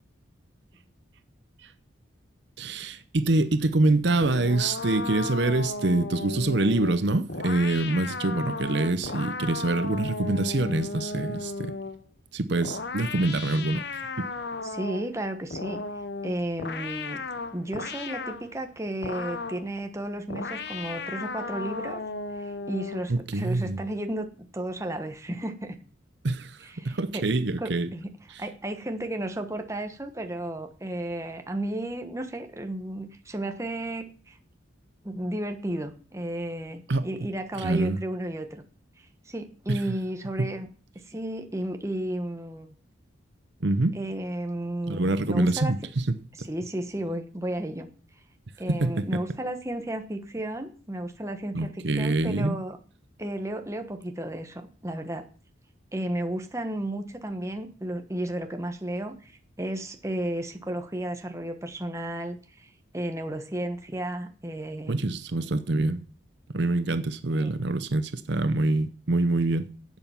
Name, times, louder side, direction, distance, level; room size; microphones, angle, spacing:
voice 1, 2.6-11.7 12.3-13.8 14.2-14.3 23.1-23.8 26.2-26.6 26.8-27.9 36.9-37.1 37.6-38.0 39.7-39.8 40.4-40.5 43.6-44.0 44.9-46.5 48.7-49.2 51.5-52.6 64.9-66.0 66.5-69.6, right 2 dB, 55° right, 0.8 m, -25 dB
sound 1, 4.2-12.0 12.6-15.1 15.5-18.5 19.0-19.7 20.3-23.1, left 3 dB, 55° left, 0.9 m, -35 dB
voice 2, 14.6-15.8 16.2-17.2 17.5-22.0 22.3-25.8 26.6-27.3 27.6-28.0 28.4-34.4 35.0-38.6 39.2-40.7 41.1-42.7 43.9-45.7 46.4-47.9 48.6-52.8 53.2-55.2 55.9-65.1 67.4-67.5, right 1 dB, 15° right, 1.1 m, -33 dB
11.5 x 8.0 x 7.2 m
head